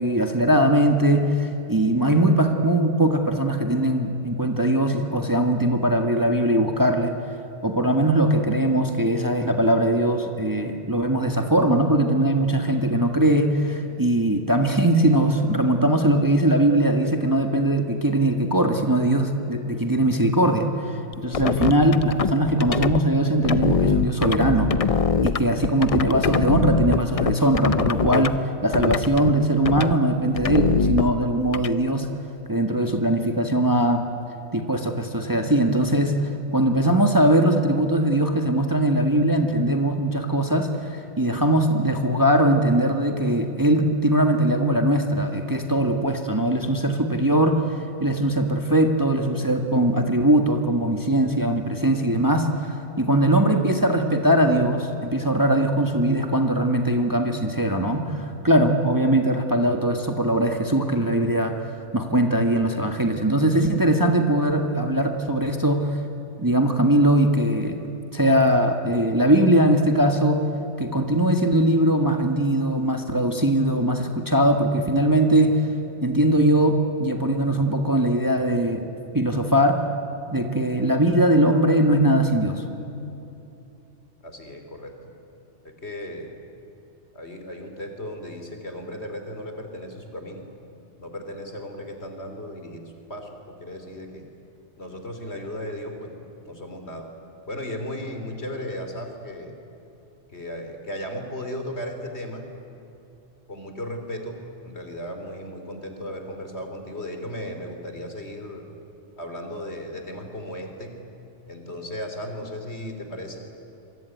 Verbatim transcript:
y aceleradamente y hay muy, pa- muy pocas personas que tienen en cuenta a Dios y- o se dan un tiempo para abrir la Biblia y buscarle, o por lo menos lo que creemos que esa es la palabra de Dios, eh, lo vemos de esa forma, ¿no? Porque también hay mucha gente que no cree y también si nos remontamos a lo que dice la Biblia, dice que no depende del que quiere ni el que corre, sino de Dios, de, de quien tiene misericordia. Entonces al final las personas que conocemos a Dios entendemos que es un Dios soberano y que así como tiene vasos de honra, tiene vasos de deshonra, por lo cual la salvación del ser humano no depende de él, sino de algún modo de Dios que dentro de su planificación ha dispuesto a que esto sea así. Entonces, cuando empezamos a ver los atributos de Dios que se muestran en la Biblia, entendemos muchas cosas y dejamos de juzgar o entender de que Él tiene una mentalidad como la nuestra, de que es todo lo opuesto, ¿no? Él es un ser superior, Él es un ser perfecto, Él es un ser con atributos como omnisciencia, omnipresencia y demás. Y cuando el hombre empieza a respetar a Dios, empieza a honrar a Dios con su vida, es cuando realmente hay un cambio sincero, ¿no? Claro, obviamente respaldado todo esto por la obra de Jesús que la Biblia nos cuenta ahí en los Evangelios. Entonces es interesante poder hablar sobre esto, digamos, Camilo, y que sea eh, la Biblia en este caso, que continúe siendo el libro más vendido, más traducido, más escuchado, porque finalmente entiendo yo, ya poniéndonos un poco en la idea de filosofar, de que la vida del hombre no es nada sin Dios. Así es, correcto. Es que hay, hay un texto donde dice que al hombre terrestre no le pertenece su camino, no pertenece al hombre que está andando a dirigir sus pasos. Pues quiere decir de que nosotros sin la ayuda de Dios pues no somos nada. Bueno, y es muy, muy chévere, Asaf, que, que, que hayamos podido tocar este tema con mucho respeto. En realidad muy, muy contento de haber conversado contigo. De hecho me, me gustaría seguir hablando de, de temas como este. Entonces, Asaf, no sé si te parece.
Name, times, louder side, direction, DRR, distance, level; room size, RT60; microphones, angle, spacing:
voice 1, 0.0-7.1 7.6-24.7 25.2-28.4 28.6-32.1 32.5-34.0 34.5-66.0 66.4-67.8 68.1-70.4 70.8-75.6 76.0-78.8 79.1-79.8 80.3-82.6, right 1 dB, 15° right, 4 dB, 1.6 m, -21 dB
sound 1, 21.1-23.0 23.4-28.4 28.7-29.3 29.6-29.9 30.4-31.7, left 6 dB, 40° left, 0.6 m, -23 dB
voice 2, 84.2-85.1 85.6-86.3 87.1-90.5 91.0-92.8 93.1-94.2 94.8-97.1 97.5-99.6 100.3-102.4 103.5-108.7 109.2-111.0 111.5-113.4, equal, 55° left, 5 dB, 3.7 m, -35 dB
26.0 x 23.0 x 9.4 m, 2.9 s
omnidirectional pair, 1.3 m